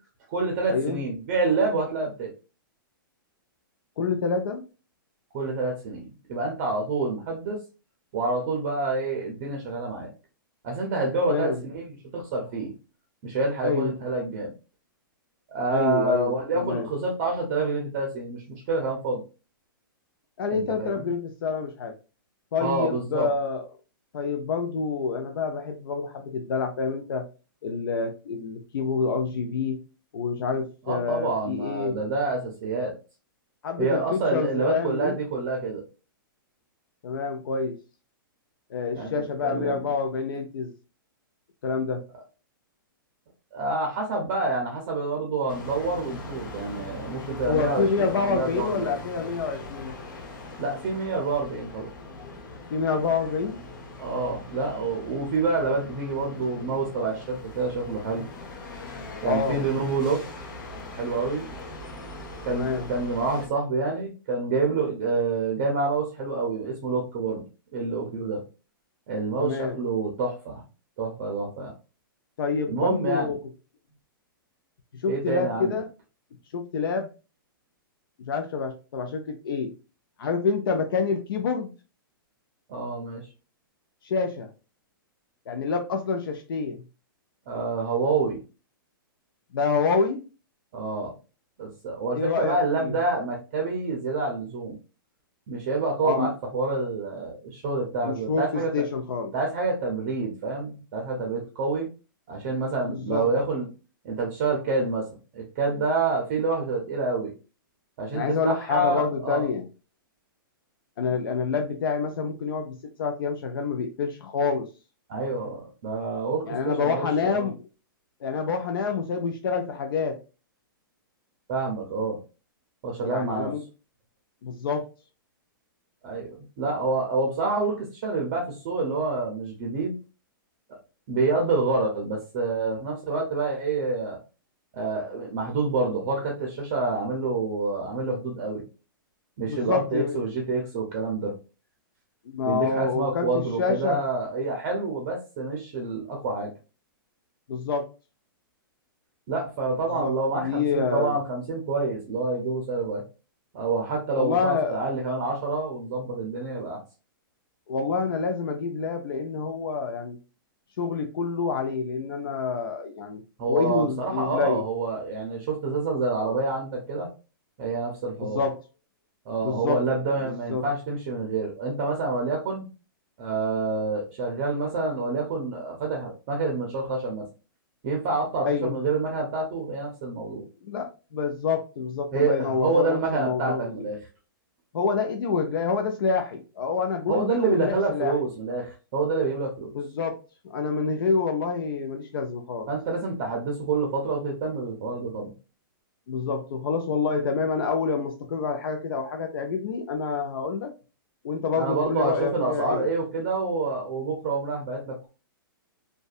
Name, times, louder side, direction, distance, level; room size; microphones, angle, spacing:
voice 1, 0.3-2.3 5.3-7.6 8.1-10.1 10.6-12.7 13.2-14.5 15.5-19.2 20.5-21.2 22.6-23.3 30.9-32.9 33.8-35.8 38.9-39.9 43.5-49.0 50.6-51.9 54.0-58.3 59.2-60.2 60.9-61.4 62.4-67.4 67.7-68.4 69.1-70.6 71.0-71.7 72.7-73.3 75.1-75.7 82.7-83.3 87.5-88.4 90.7-91.1 91.6-94.8 95.5-98.7 99.3-101.9 102.3-103.7 104.0-105.1 105.3-107.3 108.0-109.5 115.1-117.5 121.5-122.2 122.8-123.5 126.0-130.0 130.7-130.8 131.1-134.2 134.7-138.6 139.4-141.3 142.4-146.5 149.3-153.0 153.5-156.8 163.4-167.1 167.6-168.4 169.3-172.7 173.2-177.3 177.8-180.4 182.1-184.0 187.1-189.7 192.7-195.3 201.6-205.1, right 3 dB, 35° right, 0.6 m, -27 dB
voice 2, 4.0-4.6 11.3-11.6 13.6-13.9 15.7-16.9 20.4-21.9 22.5-23.7 24.1-27.3 27.6-29.8 30.1-32.0 33.6-35.2 37.0-37.8 38.7-40.7 41.6-42.0 47.5-50.0 52.7-53.6 59.2-59.7 62.5-62.9 69.4-69.8 72.4-73.4 74.9-75.9 76.5-77.1 78.2-79.7 80.2-81.7 84.0-84.5 85.5-86.8 89.5-90.2 92.1-93.0 96.0-96.3 98.0-99.3 102.9-103.3 108.1-109.6 111.0-114.7 116.4-117.6 118.2-120.2 123.0-123.6 124.4-124.9 139.5-140.2 142.3-144.0 147.5-147.9 149.9-151.2 154.2-154.8 157.7-160.2 160.8-163.2 163.5-164.6 168.2-168.5 169.4-169.8 170.2-170.7 178.5-178.7 180.6-183.7 184.7-188.1 189.7-192.7 196.1-200.7 201.2-202.9, left 5 dB, 75° left, 0.4 m, -27 dB
sound 1, 45.5-63.5, left 2 dB, 60° left, 0.8 m, -40 dB
2.5 x 2.2 x 2.4 m
hypercardioid pair, 165°, 12 cm